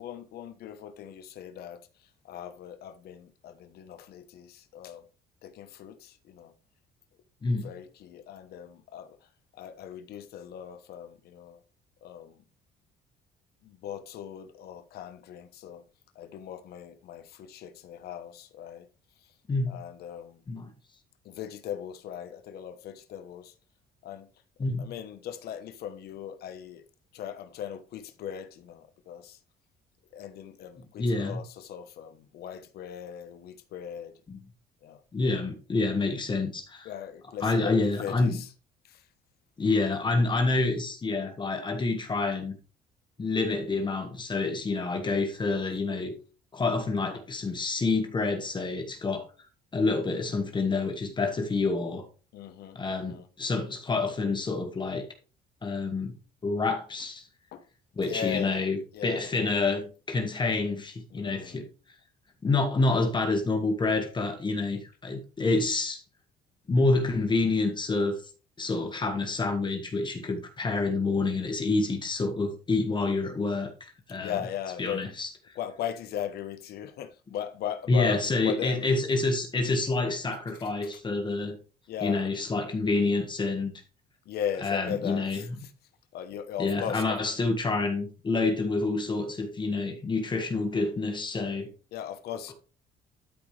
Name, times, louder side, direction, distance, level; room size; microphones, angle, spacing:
voice 1, 0.0-5.1 5.4-6.5 7.6-11.6 12.0-12.4 13.6-15.8 16.1-18.9 19.2-19.3 19.7-20.4 21.2-23.5 24.0-24.3 24.8-26.9 27.1-29.4 30.1-34.2 34.8-35.0 35.8-35.9 36.8-38.5 38.8-39.1 52.3-53.3 57.5-57.7 58.0-58.7 58.9-59.5 61.1-61.6 74.2-75.1 75.5-78.9 80.5-80.9 81.9-82.3 84.2-85.7 86.1-87.2 91.9-92.5, left 9 dB, 70° left, 1.0 m, -38 dB
voice 2, 7.4-7.7 19.5-19.8 20.5-20.7 24.6-24.9 31.0-31.4 34.3-34.4 35.1-36.9 37.4-38.4 39.6-42.6 43.2-46.1 46.5-49.2 49.7-52.1 52.7-55.0 55.6-56.1 56.4-57.3 58.0-61.7 62.4-66.0 66.7-68.3 68.6-74.3 74.8-75.3 77.9-81.6 82.0-83.7 84.6-85.4 86.6-91.7, left 3 dB, 25° left, 1.6 m, -28 dB
12.5 x 5.0 x 3.3 m
cardioid pair, 110°, 17 cm